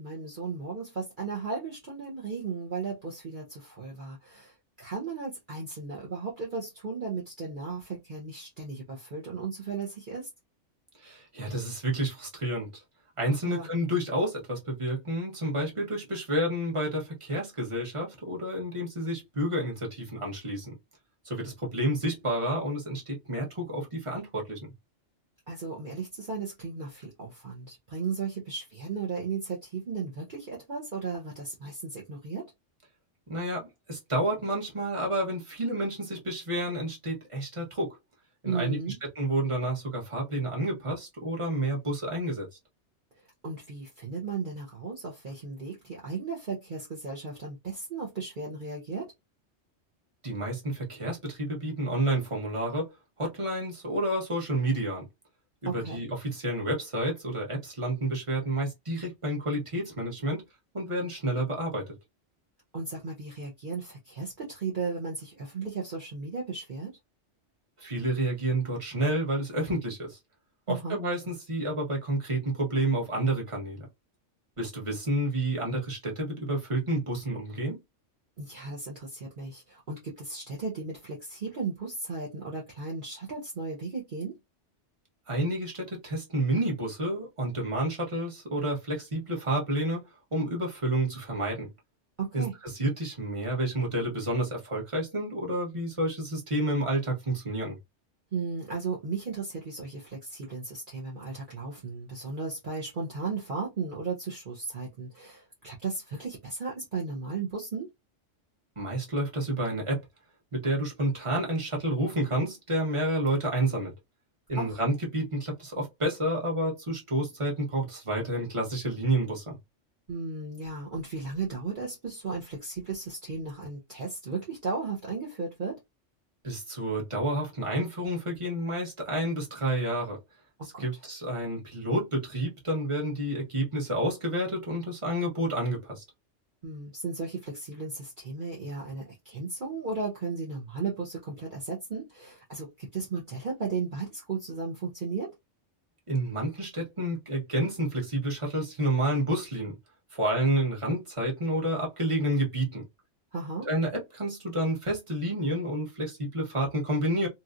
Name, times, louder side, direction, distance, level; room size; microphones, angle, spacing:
voice 1, 0.0-10.3 13.4-13.7 25.5-32.5 38.4-39.0 43.4-49.1 55.7-56.0 62.7-66.9 70.7-71.0 78.4-84.4 92.2-92.6 98.3-107.9 114.5-114.8 120.1-125.8 130.6-130.9 136.6-145.3 153.3-153.7, right 4 dB, 45° right, 1.0 m, -35 dB
voice 2, 11.0-12.8 13.2-20.7 21.2-24.6 33.3-38.0 38.4-38.8 39.1-42.5 50.2-52.9 53.2-55.0 55.6-60.4 60.7-61.9 67.8-70.2 70.7-73.9 74.6-77.8 85.3-91.7 92.3-92.5 92.7-97.8 108.8-110.0 110.5-113.9 114.5-119.6 126.4-130.2 130.8-136.0 146.1-149.8 150.1-152.8 153.6-157.3, right 1 dB, 25° right, 1.3 m, -30 dB
3.0 x 2.8 x 2.5 m
omnidirectional pair, 1.2 m